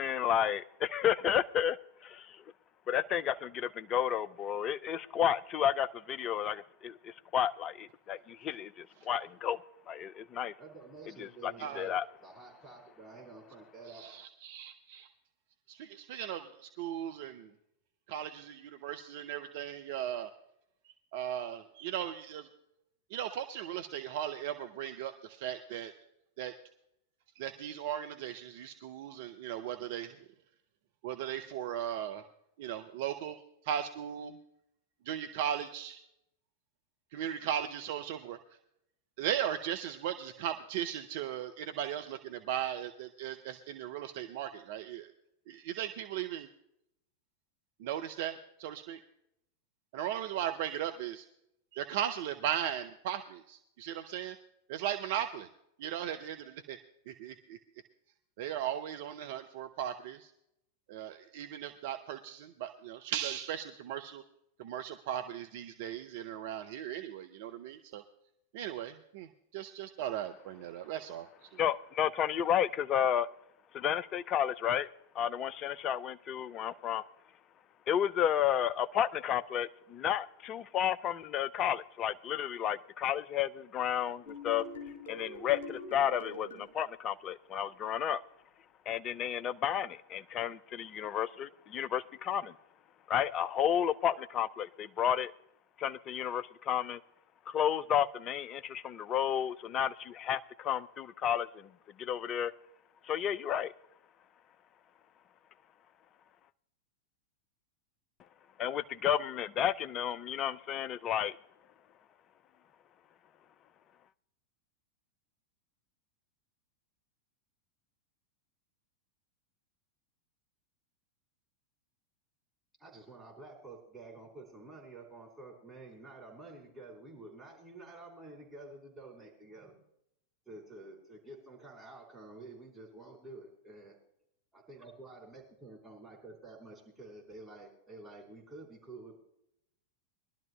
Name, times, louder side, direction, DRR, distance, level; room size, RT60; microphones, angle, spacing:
voice 1, 0.0-1.8 2.0-2.4 2.9-9.6 9.9-10.5 11.2-12.0 71.6-73.3 73.7-74.9 75.1-77.0 77.9-84.6 85.1-88.2 88.9-92.5 93.1-95.3 95.8-97.0 97.5-101.7 102.0-102.5 103.1-103.7 108.6-111.3, left 9 dB, 30° left, 14 dB, 0.4 m, -32 dB
voice 2, 10.6-11.9 12.2-14.1 122.8-129.8 130.5-134.0 134.7-139.2, right 3 dB, 5° right, -4 dB, 4.0 m, -50 dB
voice 3, 11.6-11.9 13.9-15.1 15.7-17.5 18.1-20.3 21.1-22.5 23.1-25.9 26.4-26.5 27.4-30.2 31.0-32.2 32.6-33.4 33.6-34.3 35.1-36.0 37.1-38.4 39.2-45.1 45.5-46.5 47.8-49.0 49.9-51.3 51.7-54.4 54.7-55.5 55.8-56.8 57.1-57.6 58.4-60.3 60.9-64.2 64.6-68.0 68.5-71.3, right 10 dB, 50° right, 7 dB, 0.6 m, -37 dB
sound 1, 84.3-86.7, left 3 dB, 55° left, 3.8 m, -44 dB
23.0 x 12.0 x 2.3 m, 0.79 s
figure-of-eight pair, 90°, 0 cm